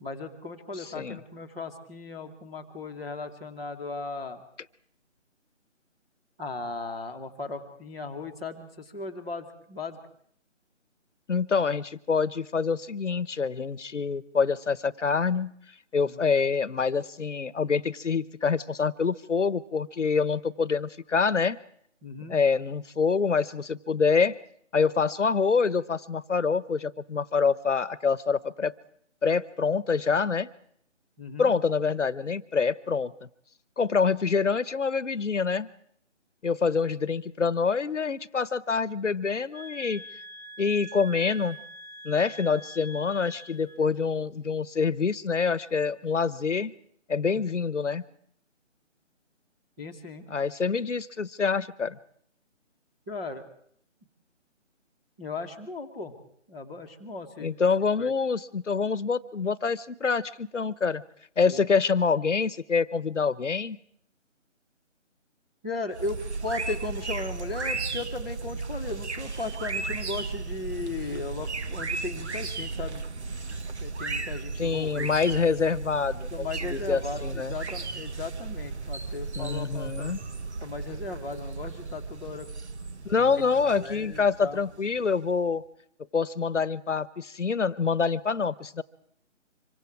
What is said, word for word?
Mas eu, como eu te falei, eu tava querendo Sim. comer um churrasquinho, alguma coisa relacionada a, a uma farofinha, arroz, sabe? Essas coisas básicas, básicas. Então, a gente pode fazer o seguinte, a gente pode assar essa carne, eu, é, mas assim, alguém tem que se, ficar responsável pelo fogo, porque eu não estou podendo ficar, né, Uhum. é, no fogo, mas se você puder, aí eu faço um arroz, eu faço uma farofa, eu já compro uma farofa, aquelas farofas pré, pré-prontas já, né, Uhum. pronta na verdade, né? Nem pré-pronta. Comprar um refrigerante e uma bebidinha, né, eu fazer uns drinks para nós e a gente passa a tarde bebendo e, e comendo, né? Final de semana, acho que depois de um, de um serviço, né? Acho que é um lazer, é bem-vindo, né? Sim, sim. Aí você me diz o que você acha, cara. Cara, eu acho bom, pô. Eu acho bom, se, Então se tiver. vamos, então vamos bot- botar isso em prática, então, cara. Aí você quer chamar alguém? Você quer convidar alguém? Cara, eu posso ter como chamar minha mulher, porque eu também, como eu te falei, eu não sou particularmente, eu não gosto de lo- onde tem muita gente, sabe? Tem tem muita gente Sim, envolvida. mais reservado, Sou mais vamos dizer reservado, assim, né? exata- exatamente. Até falou a palavra. Uhum. Sou mais reservado, eu não gosto de estar toda hora com Não, gente não, aqui em perto e casa tá tal. tranquilo, eu vou, eu posso mandar limpar a piscina, mandar limpar não, a piscina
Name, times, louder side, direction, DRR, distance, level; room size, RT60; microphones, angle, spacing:
voice 1, 0.0-4.4 6.4-10.0 16.0-16.2 22.0-22.4 31.2-31.5 49.8-50.3 53.1-53.4 55.2-56.1 56.5-57.5 58.0-58.1 61.5-61.7 65.6-73.1 73.8-75.1 76.3-80.1 80.6-82.5 83.2-84.6, left 3 dB, 5° right, -4 dB, 0.8 m, -37 dB
voice 2, 0.8-1.2 11.3-15.5 15.9-21.6 22.3-24.3 24.7-28.7 29.2-30.5 31.4-33.1 33.8-35.7 36.4-40.0 40.6-41.6 42.0-46.7 47.1-48.0 50.3-52.0 57.4-61.0 61.4-63.8 74.6-77.5 79.4-80.2 83.0-85.6 86.1-88.8, left 5 dB, 70° left, 17 dB, 1.2 m, -26 dB
sound 1, 39.5-43.8, right 2 dB, 30° left, 0.8 m, -44 dB
sound 2, 65.9-85.4, right 3 dB, 60° right, 1.4 m, -35 dB
26.0 x 24.0 x 4.8 m, 0.65 s
figure-of-eight pair, 160°, 37 cm